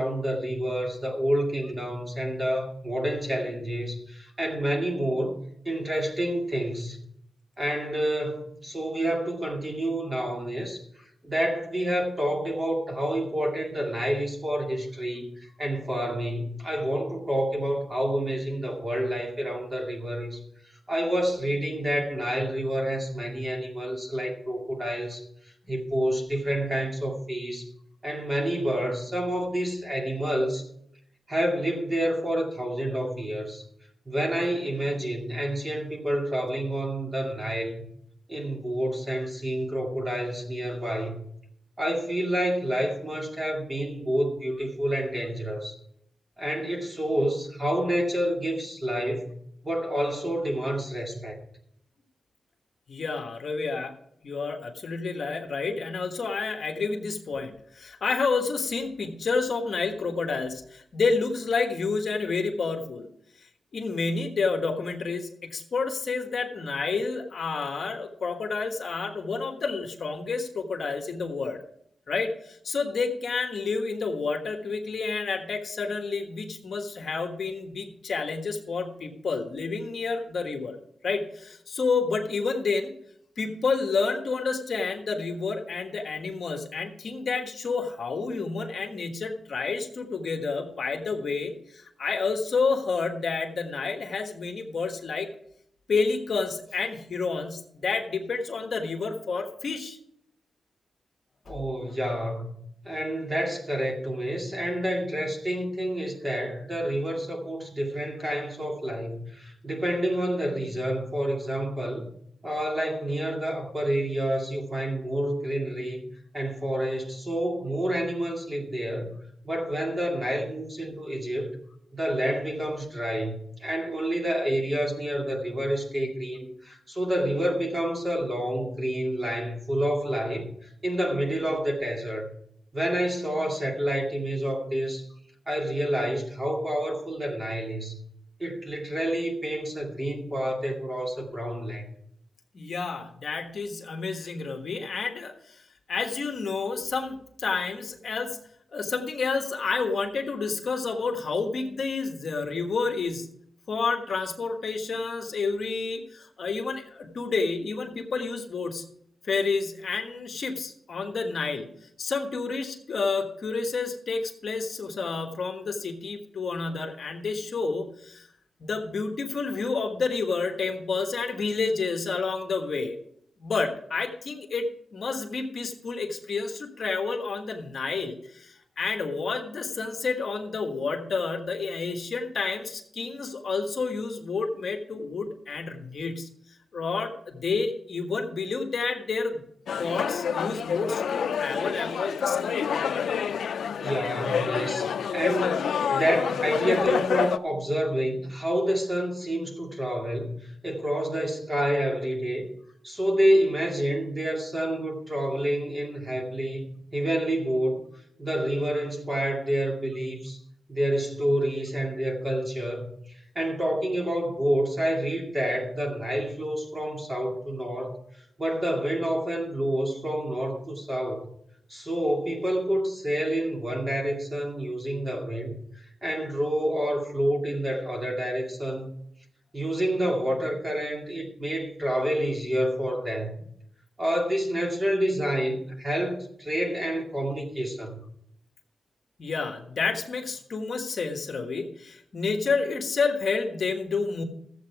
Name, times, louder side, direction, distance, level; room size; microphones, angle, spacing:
voice 1, 0.0-5.3 5.6-7.1 7.6-20.4 20.9-25.3 25.7-27.7 28.0-30.6 31.3-33.6 34.1-37.9 38.3-41.3 41.8-45.8 46.4-49.4 49.6-51.4 101.5-112.1 112.4-116.0 116.3-119.1 119.4-121.5 121.9-132.3 132.7-135.1 135.5-138.0 138.4-141.9 193.8-202.5 202.8-206.6 206.9-207.8 208.2-210.4 210.7-218.0 218.4-221.3 221.7-228.9 229.5-233.4 234.0-238.0, right 1 dB, 20° right, 2.3 m, -28 dB
voice 2, 52.9-54.0 54.2-63.1 63.7-71.6 72.1-80.8 81.0-82.9 83.4-95.3 95.9-100.0 101.5-101.6 142.5-145.6 145.9-148.4 148.7-153.3 153.7-158.9 159.2-161.7 162.0-168.3 168.6-173.0 173.4-186.3 186.7-189.4 189.7-192.6 239.2-244.2, left 4 dB, 55° left, 1.3 m, -29 dB
sound 1, 189.7-197.4, left 7 dB, 85° left, 0.4 m, -28 dB
14.0 x 7.9 x 4.7 m
wide cardioid pair, 140°, 0 cm